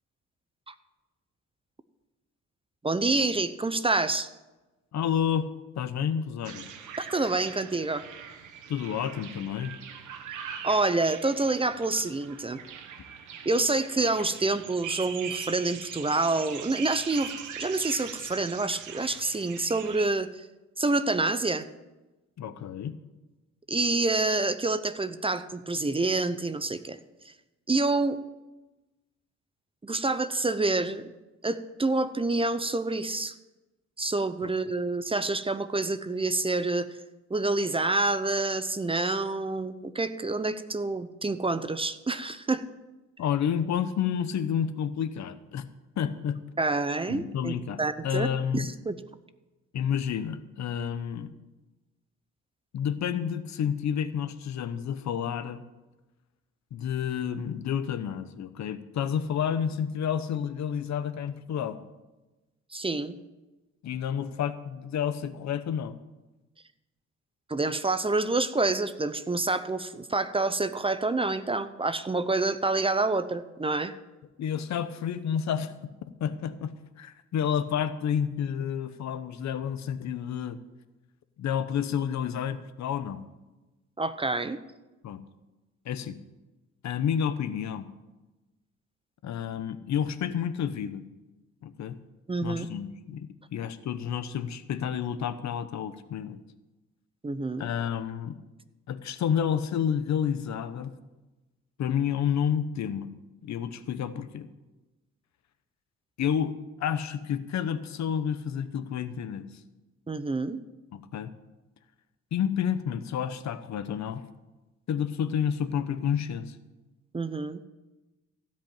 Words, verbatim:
Bom dia, Henrique, como estás? Alô, estás bem, Rosário? Está tudo bem contigo? Tudo ótimo também? Olha, estou-te a ligar pelo seguinte. Eu sei que há uns tempos houve um referendo em Portugal, n- acho que nem houve- já não sei se houve referendo, eu acho, que- acho que sim, sobre, sobre a eutanásia. Ok. E eh, aquilo até foi votado pelo presidente e não sei o quê. E eu gostava de saber a tua opinião sobre isso. Sobre eh, se achas que é uma coisa que devia ser eh, legalizada, se não, o que é que, onde é que tu te encontras? Ora, eu encontro-me num sítio muito complicado. Ok, Estou a brincar. interessante. Ahm, imagina, ahm, depende de que sentido é que nós estejamos a falar de, de eutanásia, ok? Porque estás a falar no sentido dela ser legalizada cá em Portugal Sim, e não no facto de ela ser correta ou não. podemos falar sobre as duas coisas. Podemos começar pelo f- facto de ela ser correta ou não, então. Acho que uma coisa está ligada à outra, não é? E eu se calhar preferia começar pela parte em que falámos dela no sentido de dela poder ser legalizada em Portugal ou não. Ok, Pronto. É assim, a minha opinião, hum, eu respeito muito a vida, ok? Nós uhum, temos, e, e acho que todos nós temos de respeitar e lutar por ela até o último minuto. uhum, Hum, a questão dela ser legalizada, para mim é um não tema, e eu vou-te explicar porquê. Eu acho que cada pessoa deve fazer aquilo que bem entender, uhum. ok? Independentemente se eu acho que está correto ou não, cada pessoa tem a sua própria consciência. Uhum.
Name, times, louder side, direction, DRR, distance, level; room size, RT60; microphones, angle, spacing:
voice 1, 2.8-4.3 7.0-8.0 10.6-12.6 13.4-20.3 20.8-21.7 23.7-27.0 27.7-28.2 29.8-31.1 31.4-33.4 34.0-36.9 37.3-42.6 46.6-48.3 48.5-49.0 62.7-63.1 67.5-73.9 84.0-84.6 92.3-92.7 97.2-97.7 110.1-110.6 117.1-117.6, right 2 dB, 20° right, 13 dB, 0.7 m, -27 dB
voice 2, 4.9-5.5 5.8-6.6 8.7-9.7 22.4-22.9 34.4-34.5 43.2-45.7 46.0-46.4 47.1-48.7 49.7-51.3 52.7-55.6 56.7-61.8 63.8-65.9 74.4-75.7 76.2-80.6 81.4-83.2 85.0-85.2 85.8-86.2 86.8-87.9 89.2-91.0 91.6-92.0 92.4-96.4 97.6-98.4 98.9-100.9 101.8-103.1 103.4-104.5 106.2-109.5 110.9-111.3 112.3-114.2 114.9-116.6, left 8 dB, 65° left, 12 dB, 1.0 m, -30 dB
sound 1, 6.4-20.1, right 8 dB, 75° right, 1.4 m, -41 dB
15.5 x 5.4 x 8.9 m, 1.1 s
cardioid pair, 90°, 30 cm